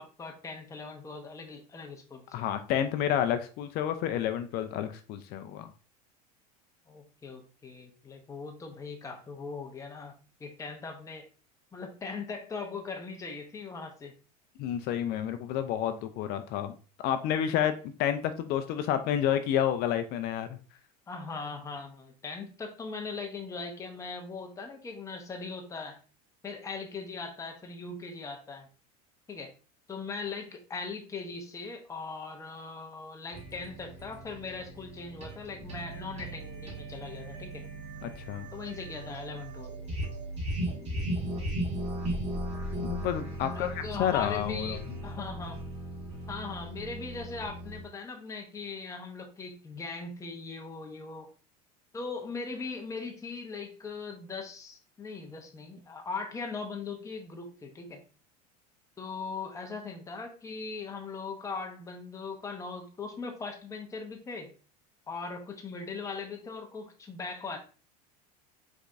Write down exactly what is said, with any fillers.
आपका tenth eleven twelfth अलग अलग स्कूल से? हाँ, टेंथ मेरा अलग स्कूल से हुआ, फिर इलेवन ट्वेल्थ अलग स्कूल से हुआ। Okay okay. लाइक वो तो भाई काफी वो हो गया ना कि टेंथ आपने, मतलब टेंथ तक तो आपको करनी चाहिए थी वहां से। हम्म, सही में मेरे को पता बहुत दुख हो रहा था। आपने भी शायद टेंथ तक तो दोस्तों के साथ में एंजॉय किया होगा लाइफ में ना यार। हाँ हाँ हाँ हाँ, टेंथ तक तो मैंने लाइक एंजॉय किया। मैं वो होता है ना कि एक नर्सरी होता है, फिर एल के जी आता है, फिर यू के जी आता है, ठीक है। तो मैं लाइक एल के जी से और लाइक टेंथ तक था, फिर मेरा स्कूल चेंज हुआ था, लाइक मैं नॉन अटेंडिंग में चला गया था, ठीक है। अच्छा। तो वहीं से किया था इलेवन ट्वेल्थ। पर आपका भी लाइक अच्छा हमारे रहा भी, ओवरऑल। हाँ हाँ हाँ हाँ, मेरे भी जैसे आपने बताया ना अपने कि हम लोग की गैंग थी, ये वो ये वो, तो मेरी भी मेरी थी लाइक दस, नहीं दस नहीं, आठ या नौ बंदों की एक ग्रुप थी, ठीक है। तो ऐसा सीन था कि हम लोगों का आठ बंदों का नौ, तो उसमें फर्स्ट बेंचर भी थे और कुछ मिडिल वाले भी थे और कुछ बैक वाले।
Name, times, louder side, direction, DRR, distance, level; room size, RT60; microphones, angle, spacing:
voice 1, 0.0-2.2 6.9-11.3 11.7-14.1 21.1-26.0 26.4-28.7 29.3-29.5 29.9-37.7 38.5-39.7 43.5-45.6 46.3-51.3 51.9-58.0 59.0-64.5 65.1-67.6, left 4 dB, 15° left, 3 dB, 0.8 m, -40 dB
voice 2, 2.3-5.7 14.6-16.7 17.0-20.6 38.0-38.5 42.8-44.8, left 10 dB, 50° left, 9 dB, 0.5 m, -30 dB
sound 1, 33.3-47.8, right 1 dB, 35° right, 1.8 m, -37 dB
5.0 x 3.6 x 2.5 m, 0.36 s
hypercardioid pair, 95°, 20 cm